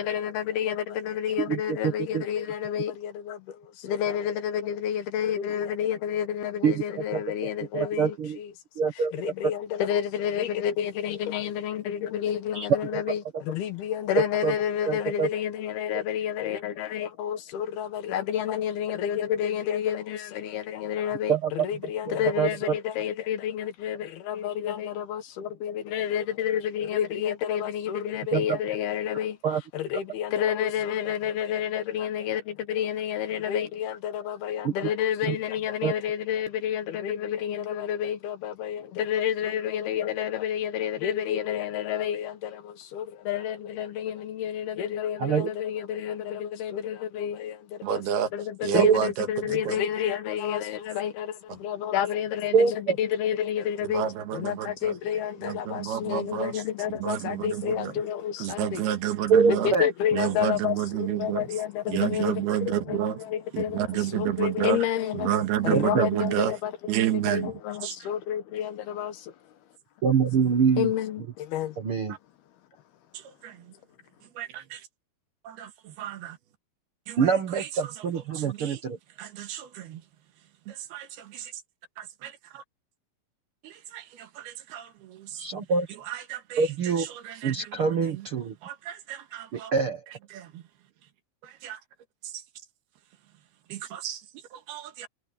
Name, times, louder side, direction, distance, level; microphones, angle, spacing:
voice 1, 0.0-8.5 9.1-29.4 29.7-48.0 48.3-58.8 59.5-63.8 64.1-65.3 65.6-66.7 67.3-69.4 70.8-71.8, left 9 dB, 80° left, 3.5 m, -30 dB
voice 2, 1.5-2.2 6.6-6.8 7.1-7.2 7.7-8.4 8.7-9.1 9.4-9.5 12.5-13.0 13.3-13.4 14.4-14.5 14.9-15.3 21.3-21.6 22.1-22.5 28.3-28.6 29.4-29.6 34.6-34.7 35.3-35.4 35.8-35.9 45.2-45.5 48.7-49.0 52.5-53.0 59.3-59.9 65.7-66.1 70.0-70.9 71.8-72.1 77.2-79.0 85.4-85.9 86.6-87.1 87.4-88.5 89.5-90.0, right 6 dB, 60° right, 1.5 m, -24 dB
voice 3, 47.8-48.3 48.6-49.8 53.9-54.9 55.4-56.6 56.9-58.0 58.4-59.7 60.1-61.5 61.9-63.2 63.5-64.9 65.1-66.6 66.9-68.1 72.1-72.2 73.1-73.7 74.2-74.9 75.4-76.4 77.1-77.9 78.3-78.8 79.2-80.0 80.7-81.6 82.0-82.6 83.6-85.5 86.0-88.3 88.6-89.7 90.3-90.6 91.4-91.8 92.2-92.4 93.7-95.1, right 10 dB, 85° right, 3.6 m, -31 dB
omnidirectional pair, 4.4 m